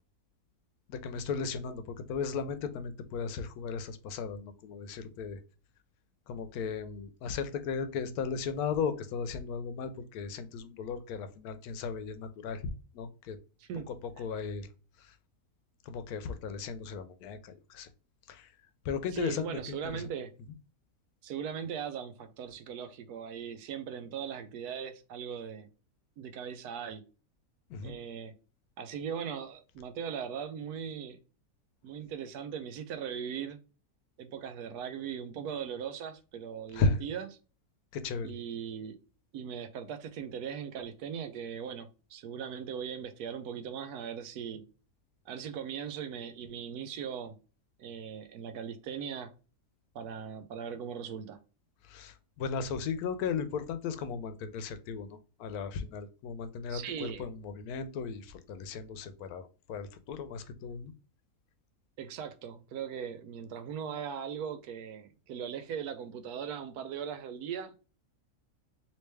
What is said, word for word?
de que me estoy lesionando, porque tal vez la mente también te puede hacer jugar esas pasadas, ¿no? Como decirte, como que mm, hacerte creer que estás lesionado o que estás haciendo algo mal porque sientes un dolor que al final, quién sabe, ya es natural, ¿no? Que poco a poco va a ir como que fortaleciéndose la muñeca, yo qué sé. Pero qué Sí, interesante, bueno, qué interesante. seguramente, seguramente haya un factor psicológico ahí. Siempre en todas las actividades algo de, de cabeza hay. Ujú, ujú. Eh, Así que bueno, Mateo, la verdad, muy, muy interesante. Me hiciste revivir épocas de rugby un poco dolorosas, pero divertidas. Qué chévere. Y, y me despertaste este interés en calistenia que, bueno, seguramente voy a investigar un poquito más a ver si, a ver si comienzo y me, y me inicio eh, en la calistenia para, para ver cómo resulta. Bueno, so, sí creo que lo importante es como mantenerse activo, ¿no? A la final, como mantener a tu cuerpo Sí, en movimiento y fortaleciéndose para, para el futuro más que todo, ¿no? exacto. Creo que mientras uno haga algo que, que lo aleje de la computadora un par de horas al día,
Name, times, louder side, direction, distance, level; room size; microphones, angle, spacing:
voice 1, 0.9-5.4 6.3-12.7 12.9-13.4 13.9-14.7 15.0-15.1 15.8-17.9 18.3-18.5 18.8-20.1 27.7-27.9 36.7-37.0 37.9-38.3 51.8-60.9, left 5 dB, 80° left, 1.1 m, -36 dB
voice 2, 19.1-20.3 21.2-25.7 26.2-27.0 27.8-28.3 28.8-31.2 31.8-33.6 34.2-37.3 38.2-39.0 39.3-44.6 45.3-47.4 47.8-49.3 49.9-51.4 56.7-57.3 62.0-67.7, right 8 dB, 90° right, 1.1 m, -39 dB
3.2 x 2.9 x 3.2 m
omnidirectional pair, 1.6 m